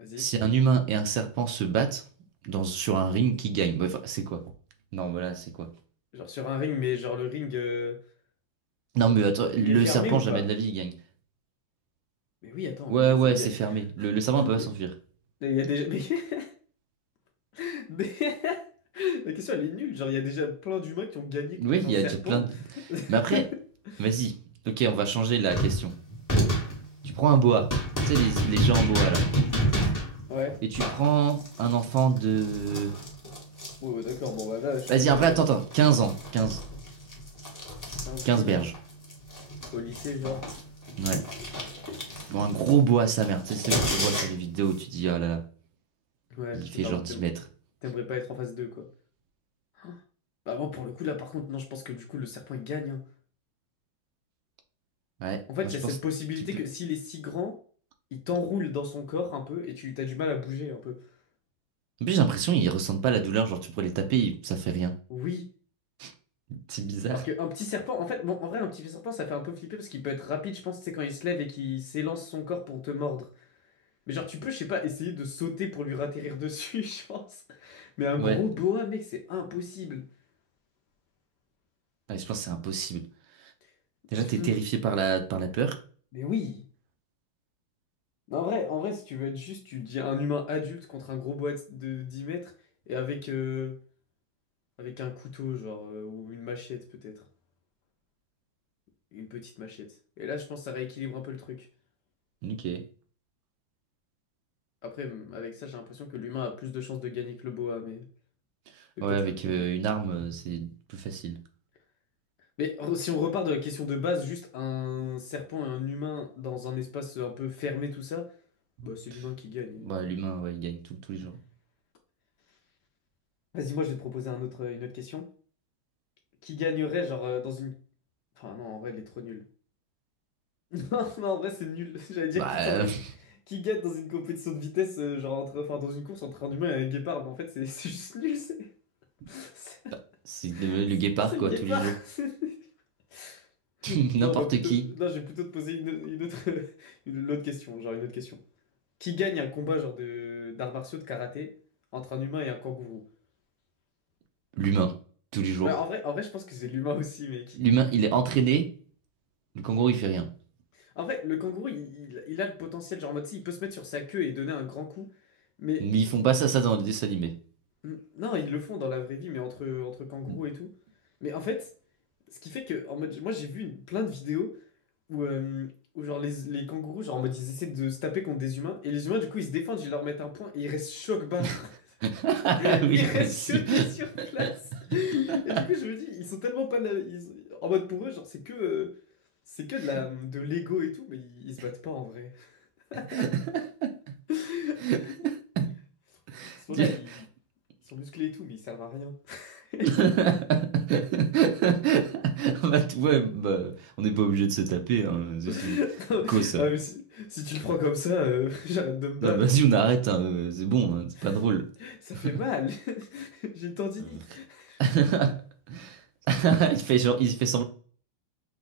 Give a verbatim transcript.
Vas-y. Si un humain et un serpent se battent dans, sur un ring, qui gagne? Bref, c'est quoi? Non, voilà, c'est quoi? Genre sur un ring, mais genre le ring, euh, Non, mais attends, il est le fermé serpent, ou jamais de la pas? vie, il gagne. Mais oui, attends, Ouais, mais c'est- ouais, il y c'est a, fermé. Le, le serpent peut pas mais- s'enfuir. il y a déjà. Mais... mais- La question elle est nulle. Genre il y a déjà plein d'humains qui ont gagné Oui, contre il un y a déjà plein serpent. de... Mais après, vas-y. Ok, on va changer la question. Tu prends un boa, tu sais, les, les gens en boa, là. Ouais. Et tu prends un enfant de... Ouais, ouais, d'accord, bon bah là je suis Vas-y, après, attends, attends, quinze ans. quinze, quinze quinze ans. berges. Au lycée, genre. Ouais. Bon, un gros boa sa mère. Tu sais, c'est ce que tu vois sur les vidéos où tu dis, oh là là, Ouais, il fait genre non, dix t'aimes- mètres. t'aimerais pas être en phase deux quoi. Bah bon, pour le coup, là par contre, non, je pense que du coup le serpent il gagne, hein. Ouais, En fait, moi il y je a cette pense qu'il possibilité peut... que s'il est si grand, il t'enroule dans son corps un peu et tu as du mal à bouger un peu. En plus, j'ai l'impression qu'ils ressentent pas la douleur, genre tu pourrais les taper, et ça fait rien. Oui, C'est bizarre. parce qu'un petit serpent, en fait, bon, en vrai, un petit serpent ça fait un peu flipper parce qu'il peut être rapide, je pense, c'est quand il se lève et qu'il s'élance son corps pour te mordre. Mais genre, tu peux, je sais pas, essayer de sauter pour lui ratterrir dessus, je pense. Mais un gros Ouais. boa, mec, c'est impossible. Ouais, je pense que c'est impossible. Déjà, t'es Pff, terrifié par la, par la peur. Mais oui. Mais En vrai, en vrai, si tu veux être juste, tu dis un humain adulte contre un gros boa de dix mètres et avec, euh, avec un couteau, genre, euh, ou une machette peut-être. Une petite machette. Et là, je pense que ça rééquilibre un peu le truc. Ok. Après, hum, avec ça, j'ai l'impression que l'humain a plus de chances de gagner que le boa, mais, mais Ouais, peut-être avec que. euh, une arme, euh, c'est plus facile. Mais euh, si on repart de la question de base, juste un serpent et un humain dans un espace un peu fermé, tout ça, bah, c'est l'humain qui gagne. Bah, l'humain, ouais, il gagne tout- tous les jours. Vas-y, moi, je vais te proposer un autre, une autre question. Qui gagnerait, genre, euh, dans une. Enfin, non, en vrai, il est trop nul. Non, non, en vrai, c'est nul. J'allais dire qui, Bah, euh, s'en- qui gagne dans une compétition de vitesse, euh, genre, entre... enfin, dans une course entre un humain et un guépard, mais en fait, c'est c'est juste nul, c'est. c'est le, le guépard, C'est le quoi, tous les guépard! jours. Non, bah, N'importe plutôt... qui. non, je vais plutôt te poser une, une autre... une autre question, genre, une autre question. Qui gagne un combat, genre, de d'arts martiaux de karaté entre un humain et un kangourou? L'humain, tous les Ouais, en jours. vrai, en vrai, je pense que c'est l'humain aussi, mais qui. L'humain, il est entraîné, le kangourou, il fait rien. En vrai, le kangourou, il, il- il a le potentiel, genre en mode, si, il peut se mettre sur sa queue et donner un grand coup, mais Mais ils font pas ça, ça dans les dessins animés. mm, non, ils le font dans la vraie vie, mais entre, entre kangourous et tout. Mais en fait, ce qui fait que, en mode, moi j'ai vu une- plein de vidéos où, euh, où genre les, les kangourous, genre en mode, ils essaient de se taper contre des humains, et les humains, du coup, ils se défendent, ils leur mettent un point, et ils restent choc-bas. Ils Oui, restent possible. choqués sur place. Et du coup, je me dis, ils sont tellement pas là, ils- en mode pour eux, genre c'est que, euh, c'est que de la, de l'ego et tout, mais ils, ils se battent pas en vrai. Ils sont là, ils, ils sont musclés et tout, mais ils servent à rien. Bah, t- ouais, bah, on n'est pas obligé de se taper, hein. C'est c'est quoi ça? Ah, mais si, si tu le prends comme ça, euh, j'arrête de me Non, battre. vas-y, on arrête, hein, euh, c'est bon, hein, c'est pas drôle. Ça fait mal. J'ai une tendinite. Il fait genre, il fait semblant.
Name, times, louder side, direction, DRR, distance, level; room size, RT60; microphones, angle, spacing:
voice 1, 0.2-2.0 2.4-4.4 4.9-5.7 8.9-10.9 12.9-14.9 21.6-22.5 23.1-23.4 24.0-24.4 24.7-25.9 27.0-27.7 28.0-29.2 30.7-32.9 34.9-36.6 38.2-38.7 41.0-41.2 42.3-45.4 46.5-47.3 55.2-55.4 55.8-55.9 62.0-64.9 66.0-66.1 66.7-67.2 78.2-78.4 82.1-83.0 84.1-85.8 102.4-102.8 109.0-111.4 118.8-118.9 119.8-121.4 132.3-133.0 140.3-141.9 143.8-144.8 154.6-154.9 155.3-155.7 157.5-158.7 159.6-160.3 165.8-167.3 170.3-170.4 181.4-181.6 182.0-183.9 184.2-184.5 185.3-185.6 193.1-194.1 194.8-195.7 196.3-196.9 199.8-205.8 206.3-206.6 209.2-211.7 212.1-212.4 214.0-214.2 214.8-215.4 215.7-216.0 216.3-217.6, right 7 dB, 75° right, 7 dB, 1.4 m, -26 dB
voice 2, 6.1-8.0 9.6-10.4 12.4-13.5 14.4-14.7 15.4-16.5 17.5-18.7 18.9-22.4 22.9-23.4 23.9-24.1 30.3-30.6 33.8-35.4 38.0-38.6 39.7-40.4 46.3-47.2 47.8-48.9 49.8-50.0 50.5-53.0 55.5-57.6 58.1-61.0 65.1-65.4 67.1-73.3 74.1-80.0 84.2-84.5 86.1-86.6 88.3-92.5 92.9-93.8 94.8-97.1 99.1-99.9 100.2-101.7 104.8-108.1 109.0-109.7 112.6-118.2 118.8-120.2 123.5-125.2 126.4-127.7 128.4-129.4 130.7-132.9 133.5-138.7 139.3-139.8 140.5-140.8 141.3-142.5 143.1-143.4 143.8-148.4 149.0-151.5 151.9-153.0 155.6-157.6 160.8-165.1 165.6-165.9 167.8-170.7 171.2-171.7 172.3-174.5 175.1-175.7 175.9-181.7 182.6-184.5 184.9-188.9 189.5-192.6 192.9-193.2 194.3-195.1 196.4-197.2 197.9-199.9 205.5-209.6 211.2-211.4 211.8-214.8, left 6 dB, 70° left, 4 dB, 1.1 m, -33 dB
sound 1, 25.5-34.5 34.8-38.8 39.0-44.6, equal, 15° left, 0.6 m, -29 dB
6.0 x 2.2 x 3.9 m, 0.42 s
omnidirectional pair, 2.3 m